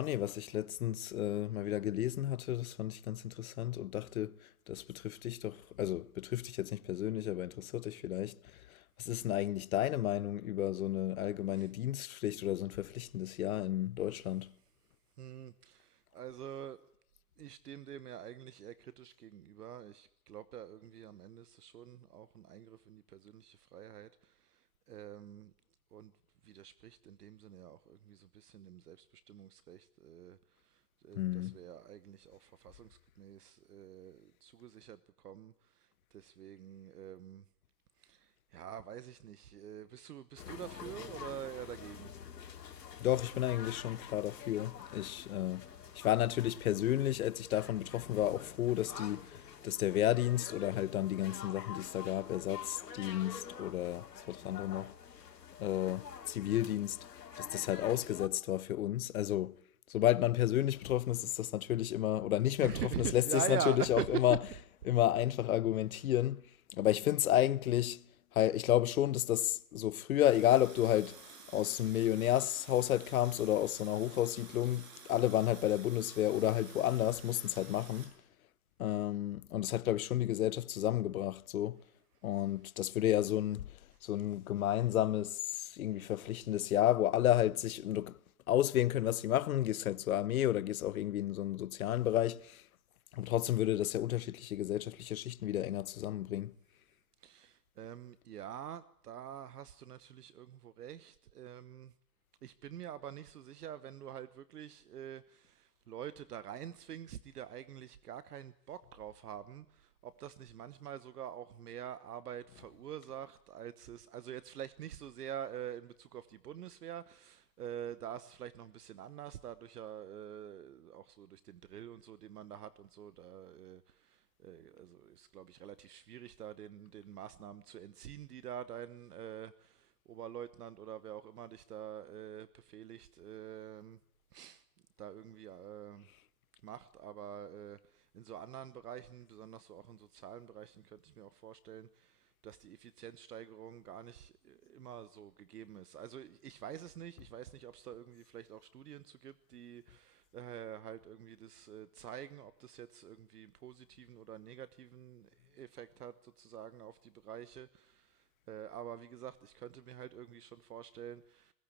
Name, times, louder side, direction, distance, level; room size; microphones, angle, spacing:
voice 1, 0.0-8.3 8.7-14.5 31.2-31.6 43.0-45.7 46.0-54.9 55.6-57.0 57.4-59.5 59.9-64.4 64.9-66.4 66.7-68.0 68.3-71.1 71.5-78.1 78.8-81.8 82.2-88.2 88.5-92.6 93.1-96.5, left 12 dB, 60° left, 0.8 m, -32 dB
voice 2, 15.2-16.8 17.4-25.5 25.9-26.1 26.4-37.4 38.0-42.2 62.6-64.4 65.9-66.0 86.0-86.1 93.2-93.3 97.2-101.9 102.4-134.0 134.3-134.6 135.0-136.1 136.6-161.5, right 10 dB, 70° right, 1.2 m, -46 dB
sound 1, 40.4-58.3, left 7 dB, 85° left, 2.8 m, -48 dB
Water tap faucet, 70.2-78.0, right 4 dB, 55° right, 8.0 m, -53 dB
21.0 x 17.5 x 8.7 m
hypercardioid pair, 155°, 48 cm